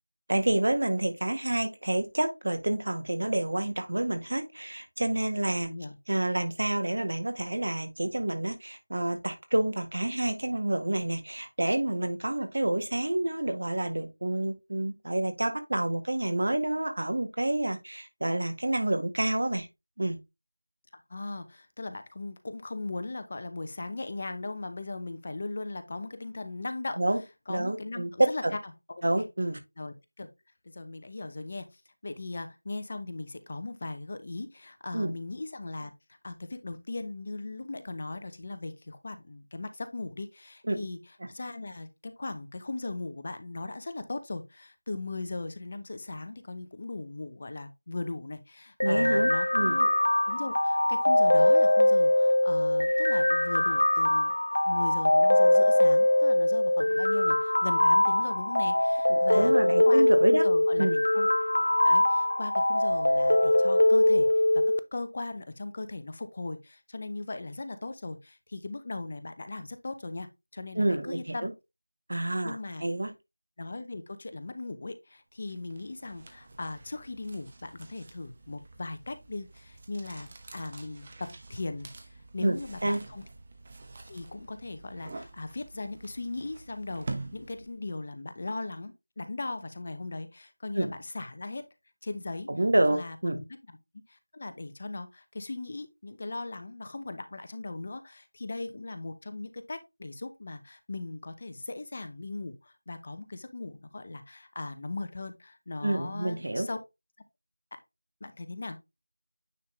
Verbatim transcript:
Tại vì với mình thì cả hai thể chất rồi tinh thần thì nó đều quan trọng với mình hết, cho nên là, Dạ. ờ, làm sao để mà bạn có thể là chỉ cho mình á, ờ, tập trung vào cả hai cái năng lượng này nè, để mà mình có một cái buổi sáng nó được, gọi là, được, ừm, ừm, gọi là, cho bắt đầu một cái ngày mới nó ở một cái, à, gọi là, cái năng lượng cao á bạn. Ừm, Ờ, tức là bạn không cũng không muốn là, gọi là, buổi sáng nhẹ nhàng đâu, mà bây giờ mình phải luôn luôn là có một cái tinh thần năng động, đúng, có một cái đúng, năng ừm, lượng tích rất là cực, cao. Ô đúng, kê, ừm, rồi, tích cực. Được rồi, mình đã hiểu rồi nha. Vậy thì, à, nghe xong thì mình sẽ có một vài cái gợi ý. Ờ, ừm, mình nghĩ rằng là, à, cái việc đầu tiên như lúc nãy có nói đó chính là về cái khoản cái mặt giấc ngủ đi. ừm, Thì thật ra là cái khoảng cái khung giờ ngủ của bạn nó đã rất là tốt rồi. Từ mười giờ cho đến năm rưỡi sáng thì coi như cũng đủ ngủ, gọi là, vừa đủ này. vậy hả? Ờ, nó cũng Ừm, ngủ đúng rồi. Cái khung giờ đó là khung giờ, ờ, tức là vừa đủ từ mười giờ đến năm giờ rưỡi sáng, tức là nó rơi vào khoảng độ bao nhiêu nhỉ? Gần tám tiếng rồi, đúng không nè? đúng Và rồi, cũng bảy qua tiếng cái rưỡi khung đó, giờ, gọi là, ừm, để cho đấy, qua cái khung giờ là để cho cơ thể và các cơ quan ở trong cơ thể nó phục hồi, cho nên như vậy là rất là tốt rồi. Thì cái bước đầu này bạn đã làm rất tốt rồi nha, cho nên là hãy ừm, cứ mình yên tâm. hiểu. À, Nhưng mà hay quá, nói về câu chuyện là mất ngủ ấy, thì mình nghĩ rằng, à, trước khi đi ngủ bạn có thể thử một vài cách đi, như là, à, mình tập thiền này, nếu ừm, như mà sao? bạn không thì cũng có thể, gọi là, à, viết ra những cái suy nghĩ trong đầu, những cái điều làm bạn lo lắng, đắn đo vào trong ngày hôm đấy, coi như là Ừm, bạn xả ra hết trên giấy cũng hoặc được, là bằng ừm, cách nào đấy, tức là để cho nó cái suy nghĩ, những cái lo lắng nó không còn đọng lại trong đầu nữa. Thì đây cũng là một trong những cái cách để giúp mà mình có thể dễ dàng đi ngủ và có một cái giấc ngủ nó, gọi là, à, nó mượt hơn, ừm, nó mình hiểu. sâu. Bạn bạn thấy thế nào?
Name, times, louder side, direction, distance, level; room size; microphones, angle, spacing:
voice 1, 0.3-5.7 6.1-19.7 20.0-20.2 27.0-27.2 27.5-28.5 29.0-29.6 34.9-35.1 40.7-40.8 41.2-41.3 48.8-49.8 59.1-60.4 60.8-61.0 70.8-71.5 72.1-73.1 82.4-83.1 90.8-90.9 92.5-93.4 105.8-106.7, right 1 dB, 50° right, 1.7 m, -28 dB
voice 2, 5.6-6.0 21.1-27.0 27.5-28.6 29.1-29.2 29.8-30.3 30.6-35.9 36.2-41.0 41.3-50.0 50.3-54.3 54.7-59.5 59.8-61.3 61.8-64.3 64.5-64.6 64.9-70.3 70.5-71.5 72.4-72.8 73.6-81.9 82.3-83.2 84.1-91.7 92.0-92.5 92.9-93.4 94.1-106.8 107.7-107.8 108.2-108.8, left 2 dB, 30° left, 0.8 m, -38 dB
sound 1, 48.8-64.8, left 1 dB, 60° left, 0.4 m, -22 dB
sound 2, 75.5-87.8, right 2 dB, 20° right, 1.0 m, -46 dB
9.4 x 3.6 x 3.3 m
figure-of-eight pair, 175°, 0 cm